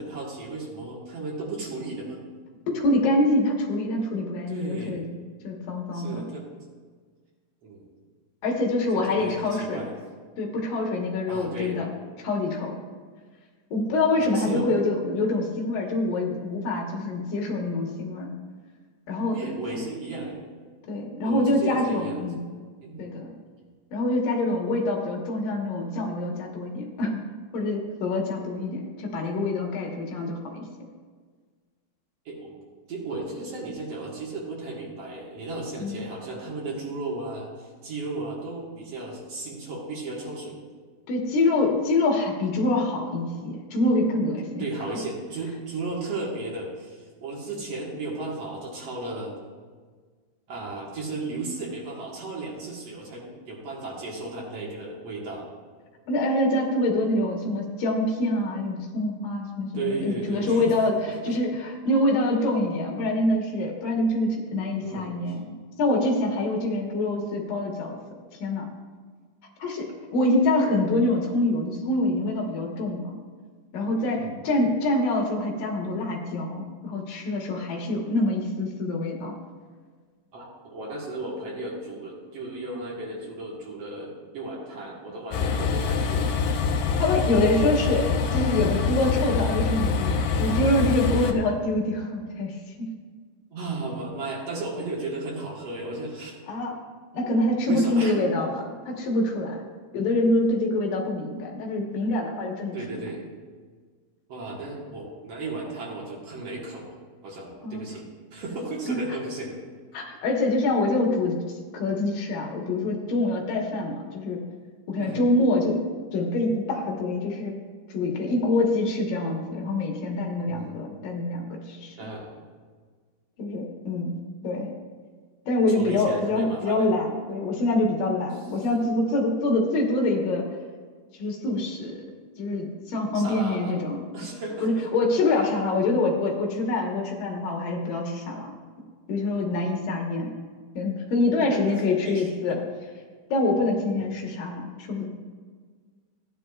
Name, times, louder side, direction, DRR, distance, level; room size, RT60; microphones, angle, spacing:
voice 1, 0.0-2.2 4.5-5.0 5.9-6.5 7.6-7.8 8.9-9.9 11.3-11.8 14.2-14.7 19.3-20.4 21.2-22.2 22.8-23.1 32.3-32.5 32.9-40.6 44.6-49.3 50.5-55.5 59.7-60.7 61.2-61.3 64.8-65.1 74.1-74.3 80.3-86.3 93.5-96.4 97.7-98.3 102.7-103.2 104.3-106.9 107.2-109.5 115.0-115.2 120.4-120.8 122.0-122.3 125.8-126.9 133.1-133.8 134.1-134.7 141.4-142.3, right 2 dB, 55° right, -4 dB, 1.9 m, -34 dB
voice 2, 2.7-5.0 5.4-6.2 8.4-9.8 10.4-11.9 12.2-12.8 13.7-18.3 19.1-19.4 20.9-22.4 23.0-23.3 23.9-27.2 27.5-30.9 35.8-36.0 41.1-44.6 56.1-65.5 65.8-68.0 68.4-68.7 69.6-73.1 73.7-74.2 74.4-79.3 87.0-92.9 96.5-96.8 97.1-98.5 98.9-99.6 99.9-102.8 107.6-107.8 108.9-109.0 109.9-111.4 111.7-114.4 114.9-115.8 116.1-117.6 117.9-121.9 123.4-124.1 124.4-124.7 125.5-130.4 131.2-132.0 132.4-134.0 134.6-138.5 139.1-140.3 140.8-142.6 143.3-145.1, left 2 dB, 65° left, 1 dB, 2.6 m, -25 dB
Train, 85.3-91.3, left 5 dB, 80° left, 2.7 m, -25 dB
14.5 x 10.0 x 2.4 m, 1.6 s
omnidirectional pair, 4.7 m